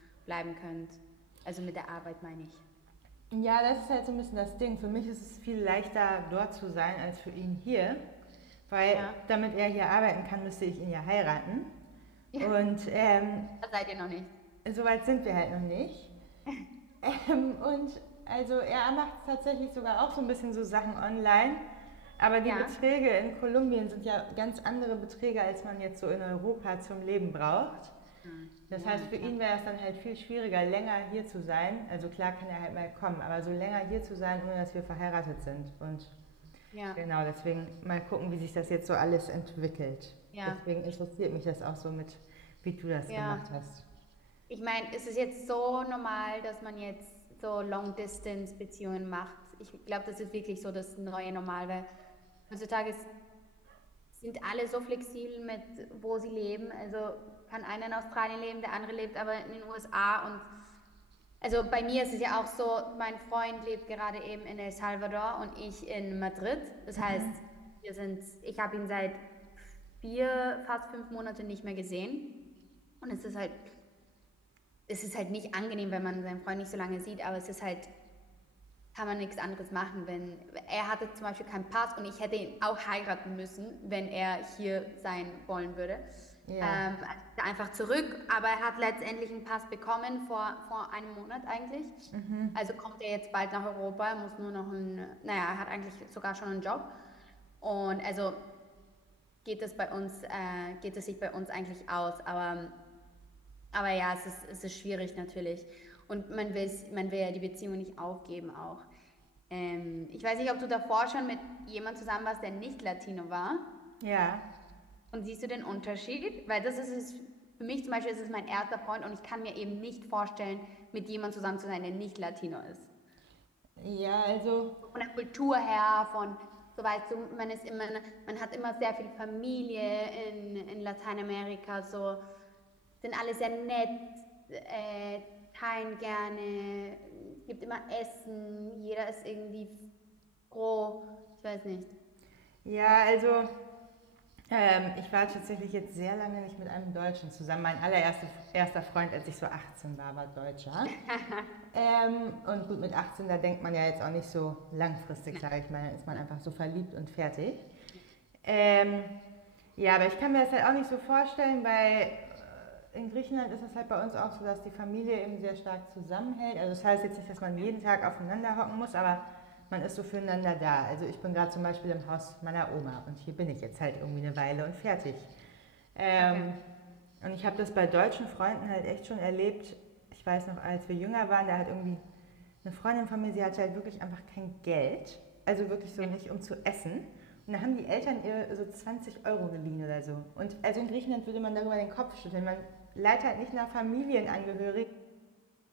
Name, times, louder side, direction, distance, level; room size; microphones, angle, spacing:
voice 1, 0.3-0.9 1.5-2.5 8.9-9.1 12.3-12.5 13.6-14.3 16.5-16.7 22.4-22.7 28.2-29.4 36.7-37.0 40.3-40.6 43.1-43.5 44.5-47.0 47.4-49.3 49.6-51.9 52.5-53.0 54.2-57.2 57.5-60.4 61.4-66.6 66.9-67.3 67.8-69.2 69.6-69.7 70.0-72.2 73.0-73.5 74.9-77.8 78.9-86.3 86.6-92.1 92.5-96.9 97.6-98.4 99.5-102.7 103.7-108.8 109.5-111.4 111.7-113.6 115.1-117.1 117.6-120.6 120.9-122.8 124.9-126.4 126.8-132.2 133.0-133.9 134.5-135.2 135.5-139.7 140.5-141.0 141.4-141.9 150.8-151.5 155.3-155.4 156.1-156.2 167.6-167.7 176.2-176.5 185.9-186.1, right 1 dB, ahead, 0.6 m, -36 dB
voice 2, 3.3-8.1 8.7-11.7 12.4-13.6 14.7-16.1 17.0-21.7 22.0-27.8 28.7-36.1 37.0-40.1 40.5-43.6 67.1-67.3 86.5-86.8 92.1-92.6 114.0-114.5 123.8-124.8 142.7-143.7 144.5-151.0 151.7-157.7 158.4-159.1 159.8-169.3 169.7-175.5 176.0-176.6 177.2-179.8 180.3-182.0 182.6-185.2 185.5-187.1 187.5-194.8, right 7 dB, 45° right, 0.3 m, -31 dB
14.5 x 6.4 x 6.9 m
head